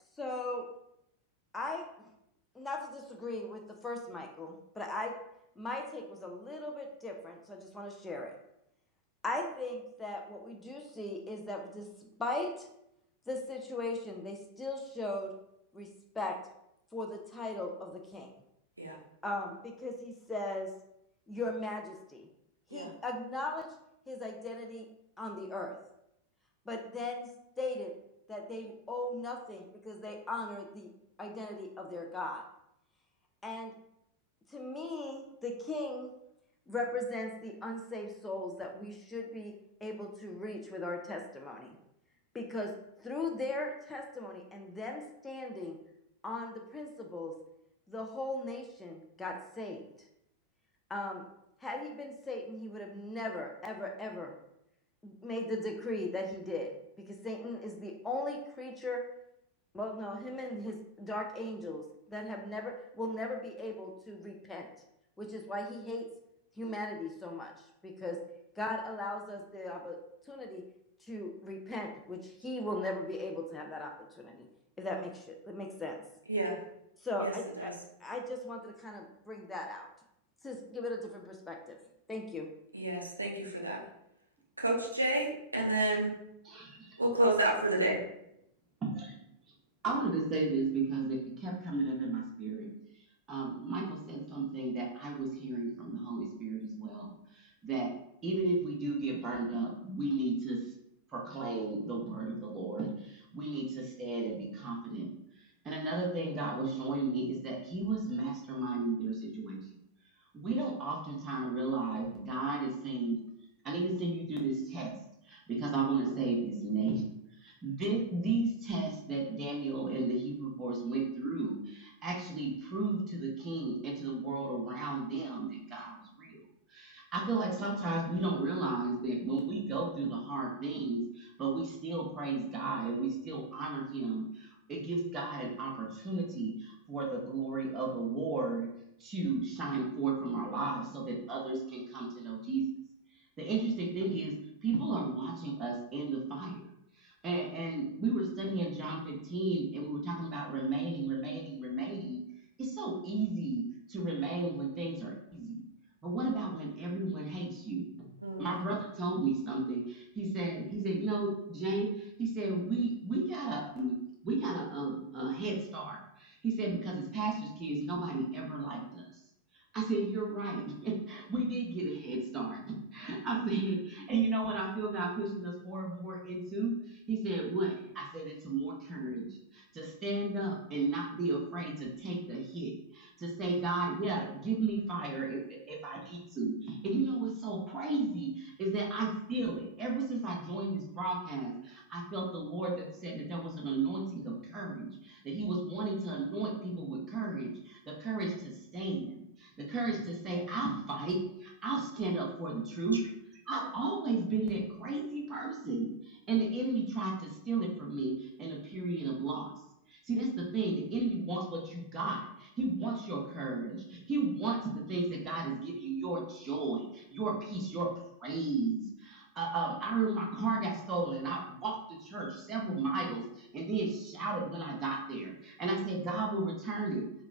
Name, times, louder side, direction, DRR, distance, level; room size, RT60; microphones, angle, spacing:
voice 1, 0.2-0.6 1.5-1.8 2.5-5.1 5.6-8.3 9.2-12.7 13.3-15.3 15.7-15.9 16.2-16.4 16.9-18.3 19.2-20.7 21.3-22.3 22.7-23.8 24.1-24.9 25.2-25.7 26.7-27.3 27.6-27.9 28.3-30.9 31.2-32.4 33.4-33.7 34.5-36.1 36.7-39.5 39.8-41.8 42.3-42.7 43.0-45.8 46.2-47.3 47.9-49.9 50.9-51.2 51.6-54.3 55.0-56.7 57.1-59.0 59.7-61.8 62.1-64.7 65.2-66.0 66.6-68.2 68.6-70.0 70.3-70.6 71.0-74.5 74.8-76.0 77.0-77.7 78.0-79.9 80.4-81.8 82.1-82.5, left 2 dB, 10° left, 1 dB, 0.3 m, -38 dB
voice 2, 77.2-77.7 82.7-83.8 84.6-86.1 87.0-88.0 158.2-158.5, right 1 dB, 80° right, 1 dB, 0.3 m, -30 dB
voice 3, 89.8-92.7 93.3-97.1 97.6-97.9 98.2-100.6 101.1-105.1 105.6-109.6 110.3-113.2 113.6-114.9 115.3-117.0 117.4-126.4 126.7-138.7 139.0-142.6 143.4-144.3 144.6-146.6 147.0-152.2 152.6-153.6 153.9-155.6 156.0-158.1 158.4-164.0 164.2-169.0 169.7-179.3 179.5-203.0 203.5-209.5 209.9-217.9 218.2-227.2, right 3 dB, 25° right, -2 dB, 0.7 m, -34 dB
2.9 x 2.2 x 2.5 m, 0.78 s
figure-of-eight pair, 90°, 0 cm